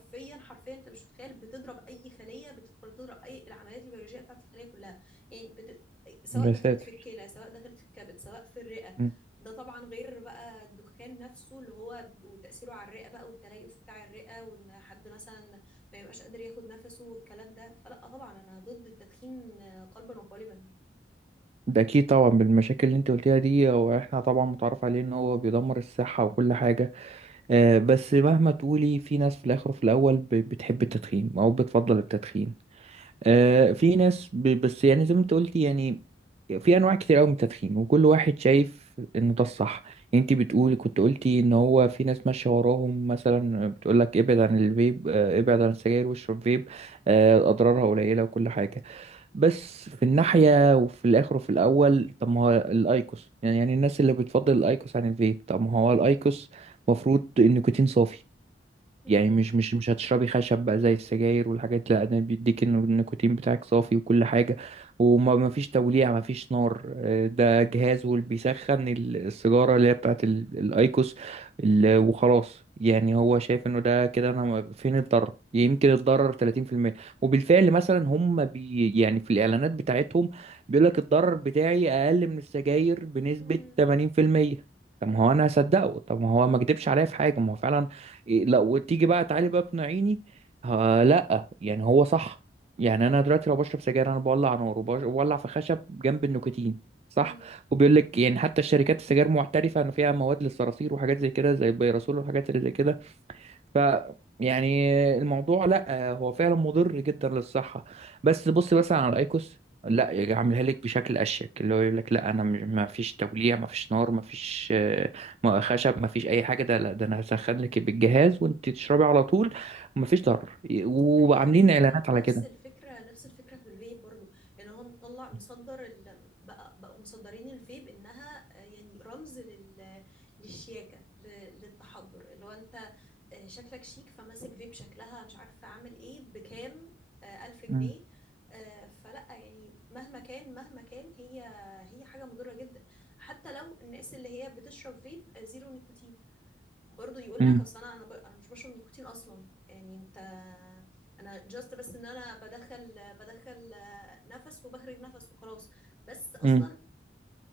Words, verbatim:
حرفيا حرفيا انت مش متخيل بتضرب اي خليه، بتدخل تضرب اي العمليات البيولوجيه بتاعت الخليه كلها، يعني بت... سواء يا دخلت في ساتر. الكلى سواء دخلت في الكبد سواء في الرئه. مم. ده طبعا غير بقى الدخان نفسه اللي هو وتاثيره على الرئه بقى، والتليف بتاع الرئه، وان حد مثلا ما يبقاش قادر ياخد نفسه والكلام ده. فلا طبعا انا ضد التدخين قلبا وقالبا. ده أكيد طبعا بالمشاكل اللي أنت قلتيها دي، وإحنا طبعا متعرف عليه إن هو بيدمر الصحة وكل حاجة. آه، بس مهما تقولي في ناس في الآخر وفي الأول ب- بتحب التدخين أو بتفضل التدخين. آه، في ناس ب... بس يعني زي ما انت قلتي يعني في انواع كتير قوي من التدخين، وكل واحد شايف انه ده الصح. يعني انت بتقولي كنت قلتي ان هو في ناس ماشيه وراهم، مثلا بتقول لك ابعد عن الفيب، آه، ابعد عن السجاير واشرب فيب، آه، اضرارها قليله وكل حاجه. بس في الناحيه وفي الاخر وفي الاول، طب ما هو الايكوس يعني يعني الناس اللي بتفضل الايكوس عن الفيب، طب ما هو الايكوس مفروض النيكوتين صافي. يعني مم. مش مش مش هتشربي خشب بقى زي السجاير والحاجات، لا ده بيديك انه النيكوتين بتاعك صافي وكل حاجة. وما ما فيش توليع، ما فيش نار، آه، ده جهاز واللي بيسخن ال- السيجارة اللي هي بتاعت ال- الايكوس. ال- وخلاص يعني هو شايف انه ده كده، انا ما- فين الضرر؟ يمكن الضرر ثلاثين في المية. وبالفعل مثلا هم بي يعني في الاعلانات بتاعتهم بيقول لك الضرر بتاعي اقل من السجاير بنسبة مم. ثمانين في المية. طب ما هو انا هصدقه، طب ما هو ما كدبش عليا في حاجة، ما هو فعلا إيه، لا وتيجي بقى تعالي بقى اقنعيني. ها لا يعني هو صح. يعني انا دلوقتي لو بشرب سجاير انا بولع نار وبش- وبولع في خشب جنب النيكوتين، صح. مم. وبيقول لك يعني حتى الشركات السجاير معترفه ان فيها مواد للصراصير وحاجات زي كده زي البيراسول والحاجات اللي زي كده. ف يعني الموضوع لا هو فعلا مضر جدا للصحه. بس بص مثلا على الايكوس، لا يعملها لك بشكل اشيك، اللي هو يقول لك لا انا مش- ما فيش توليع، ما فيش نار، ما فيش آه، ما- خشب، ما فيش اي حاجه، ده لا ده انا هسخن لك بالجهاز وانت تشربي على طول وما فيش ضرر. ايوه وعاملين اعلانات على نفس كده. الفكره نفس الفكره في الفيب برضو. يعني هو مطلع مصدر ال... بقى بقوا مصدرين الفيب انها آه، يعني رمز لل... للشياكه، ل... للتحضر، اللي هو انت آه، شكلك شيك فماسك فيب شكلها مش عارفه عامل ايه بكام، آه، ألف مم. جنيه. آه، فلا يعني مهما كان مهما كان هي هي حاجه مضره جدا. حتى لو الناس اللي هي بتشرب فيب آه، زيرو نيكوتين، برضه يقول لك مم. اصل انا انا ب- أنا مش بشرب نيكوتين اصلا. يعني انت انا جاست بس ان انا بدخل بدخل نفس وبخرج نفس وخلاص. بس مم. اصلا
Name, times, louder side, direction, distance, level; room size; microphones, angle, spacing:
voice 1, 0.0-5.8 6.0-20.7 21.3-21.4 59.0-59.3 83.4-83.8 85.1-85.4 97.2-97.5 110.0-110.3 121.1-136.9 137.2-146.2 146.8-150.8 151.2-156.7, equal, 10° left, 2.6 m, -48 dB
voice 2, 6.3-6.7 9.0-9.1 21.7-32.5 32.8-36.0 36.5-38.7 39.0-58.2 59.1-84.6 85.0-90.2 90.6-92.4 92.8-96.7 97.2-103.1 103.4-104.1 104.4-109.5 109.8-122.4 137.7-137.9 147.4-147.6 156.4-156.6, right 4 dB, 35° right, 0.3 m, -24 dB
8.6 x 4.4 x 4.4 m
head